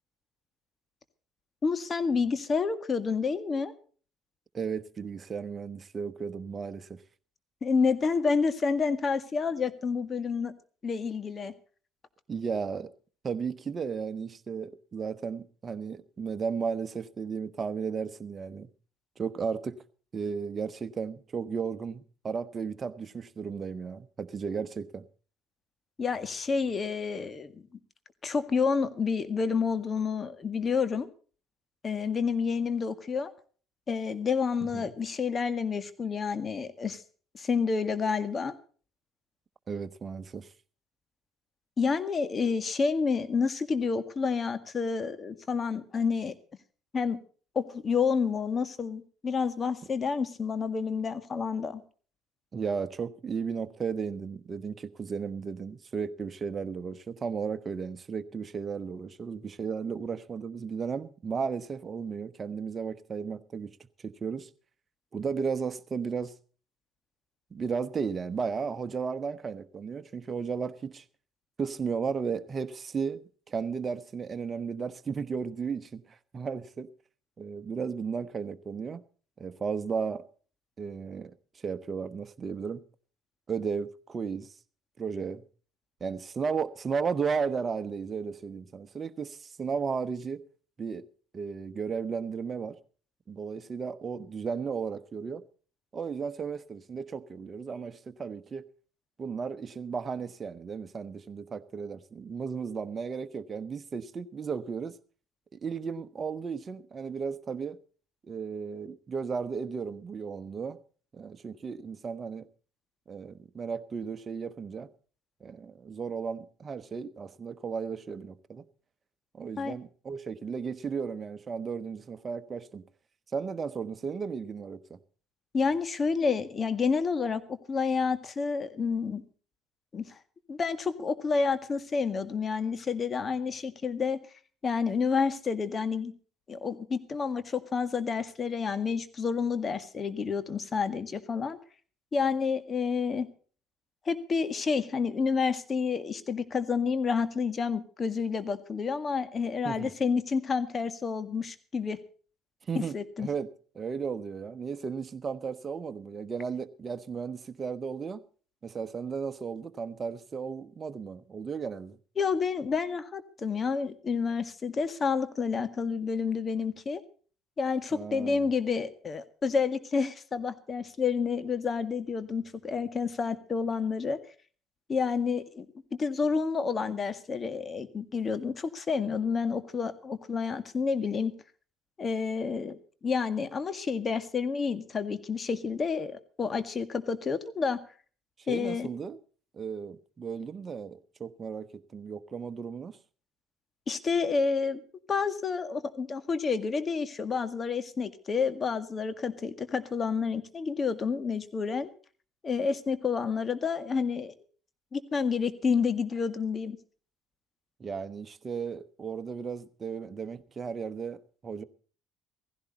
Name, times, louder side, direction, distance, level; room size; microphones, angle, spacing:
voice 1, 1.6-3.7 7.6-10.5 10.8-11.5 26.0-27.6 28.2-31.1 31.8-33.3 33.9-37.0 37.3-38.5 41.8-46.3 46.9-47.2 47.6-51.8 119.6-119.8 125.5-129.2 129.9-130.2 130.5-134.2 134.6-136.1 136.5-141.6 142.1-143.3 144.1-152.0 152.8-153.3 162.2-167.0 167.6-174.2 174.9-175.7 176.0-181.3 182.0-187.8 188.5-188.9 193.9-194.8 195.1-201.9 202.4-204.3 204.9-206.8, left 5 dB, 35° left, 1.9 m, -29 dB
voice 2, 4.5-7.0 12.3-12.9 13.2-18.7 19.2-19.8 20.1-25.0 34.6-34.9 39.7-40.5 52.5-63.7 64.0-64.5 65.1-66.4 67.5-71.0 71.6-76.9 77.4-79.0 79.4-80.3 80.8-82.8 83.5-84.5 85.0-85.4 86.0-90.4 90.8-91.0 91.3-92.8 93.3-95.4 95.9-98.7 99.2-105.0 105.5-107.8 108.2-110.8 111.1-112.5 113.1-114.9 115.4-118.6 119.3-122.8 123.3-125.0 149.6-149.9 152.7-153.5 153.7-158.2 158.6-162.0 167.9-168.5 188.4-189.2 189.5-193.0 207.8-211.6, right 6 dB, 35° right, 1.1 m, -34 dB
16.5 x 16.0 x 4.1 m
hypercardioid pair, 60°, 0 cm